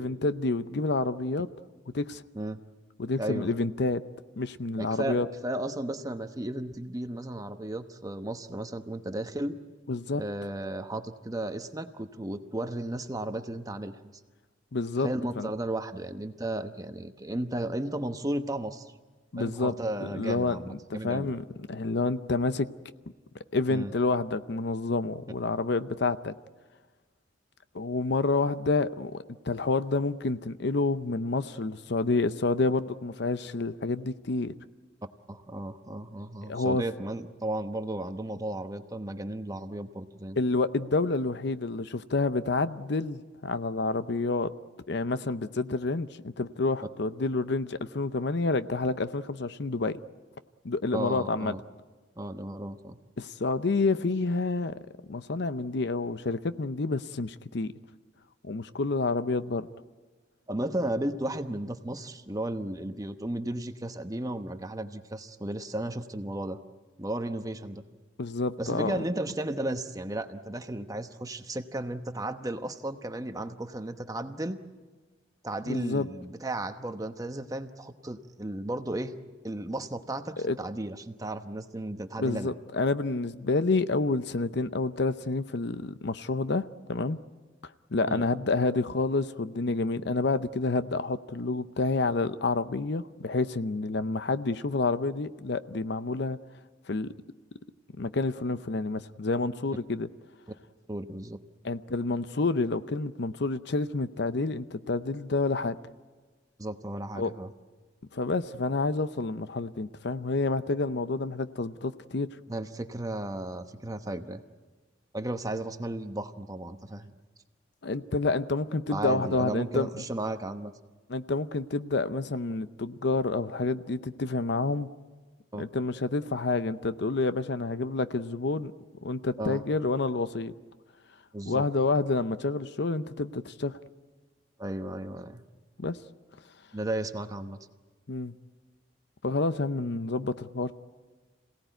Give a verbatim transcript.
الايفنتات دي وتجيب العربيات وتكسب، امم. وتكسب من ايوه. الايفنتات مش من يعني كفايه العربيات. كفايه اصلا، بس لما في ايفنت كبير مثلا عربيات في مصر مثلا، تقوم انت داخل بالظبط. آه، حاطط كده اسمك وت- وتوري الناس العربيات اللي انت عاملها مثلا. كفايه بالظبط المنظر فاهم. ده لوحده، يعني انت يعني انت انت منصوري بتاع مصر. فاهم الحوار بالظبط ده اللي هو جامد عامه، انت جامد قوي. فاهم، اللي هو انت ماسك ايفنت امم. لوحدك منظمه والعربيات بتاعتك، ومرة واحدة انت الحوار ده ممكن تنقله من مصر للسعودية. السعودية برضو ما فيهاش الحاجات دي كتير. اه اه اه اه اه هو السعوديه ف- كمان طبعا برضو عندهم موضوع العربيات ده، مجانين بالعربيات برضو زي. الو... الدولة الوحيدة اللي شفتها بتعدل على العربيات، يعني مثلا بالذات الرينج، انت بتروح تودي له الرينج ألفين وثمانية يرجعها لك ألفين وخمسة وعشرين دبي، د... الامارات اه عامة. اه اه الامارات اه. السعودية فيها مصانع من دي او شركات من دي بس مش كتير، ومش كل العربيات برضو. عامة أنا قابلت واحد من ده في مصر، اللي هو اللي بتقوم مديله جي كلاس قديمة ومرجعها لك جي كلاس موديل السنة. شفت الموضوع ده، موضوع الرينوفيشن ده. بالظبط بس الفكرة إن اه. أنت مش تعمل ده بس، يعني لا أنت داخل أنت عايز تخش في سكة إن أنت تعدل أصلا كمان، يبقى عندك أوبشن إن أنت تعدل تعديل بالظبط. بتاعك برضو. أنت لازم فاهم تحط ال- برضو إيه البصمة بتاعتك في التعديل، عشان تعرف الناس دي إن ده تعديل أنا. بالظبط انا بالنسبه لي اول سنتين اول ثلاث سنين في المشروع ده تمام، لا انا مم. هبدا هادي خالص والدنيا جميل. انا بعد كده هبدا احط اللوجو بتاعي على العربيه، بحيث ان لما حد يشوف العربيه دي، لا دي معموله في المكان الفلاني الفلاني، مثلا زي منصوري كده. سوري بالظبط. انت المنصوري لو كلمه منصوري اتشالت من التعديل، انت التعديل ده ولا حاجه. بالظبط ولا حاجة أو- فعلا. فبس فانا عايز اوصل للمرحله دي، انت فاهم، هي محتاجه الموضوع ده محتاج تظبيطات كتير. ده الفكرة، فكرة فجرة فجرة، بس عايزة راس مال ضخم طبعا، أنت فاهم. انت لا انت ممكن تبدا واحده عادي انا واحده. ممكن انت اخش معاك عامة. انت ممكن تبدأ مثلا من التجار او الحاجات دي، تتفق معاهم. اه انت مش هتدفع حاجة، انت تقول له يا باشا انا هجيب لك الزبون وانت اه التاجر وانا الوسيط. واحدة بالظبط. واحدة لما تشغل الشغل انت تبدأ تشتغل. ايوه ايوه ايوه. بس. ده دايس معاك عامة. مم. فخلاص يا عم نظبط الحوار.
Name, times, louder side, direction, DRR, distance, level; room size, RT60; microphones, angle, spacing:
voice 1, 0.0-1.5 1.9-2.2 3.0-4.0 4.4-5.3 9.9-10.2 14.7-15.1 15.4-15.5 19.3-19.7 20.0-22.7 23.5-26.3 27.7-34.5 36.5-36.8 40.4-44.5 44.9-50.0 50.6-51.5 53.2-54.7 55.1-57.7 58.4-59.7 68.2-69.0 75.7-76.1 80.4-80.5 82.2-87.2 87.9-96.4 96.9-97.1 98.0-100.1 101.6-105.7 107.1-107.3 108.1-112.3 117.8-119.9 121.1-124.9 125.6-128.7 129.0-130.5 131.5-133.8 135.8-136.0 138.1-138.3 139.2-140.8, left 3 dB, 60° left, 13 dB, 0.7 m, -29 dB
voice 2, 3.2-3.5 4.8-9.5 10.1-14.0 15.0-18.9 19.4-21.3 23.7-23.9 35.3-40.4 50.9-51.6 52.2-53.0 60.5-66.6 67.0-67.8 68.6-74.6 75.4-79.1 79.4-82.5 88.1-88.2 100.9-101.4 106.6-107.5 112.5-114.4 115.1-117.1 118.9-120.7 125.5-125.7 129.4-129.6 131.3-131.6 134.6-135.4 136.7-137.6, right 1 dB, 20° right, 8 dB, 1.0 m, -34 dB
27.0 x 17.5 x 9.1 m, 1.3 s
head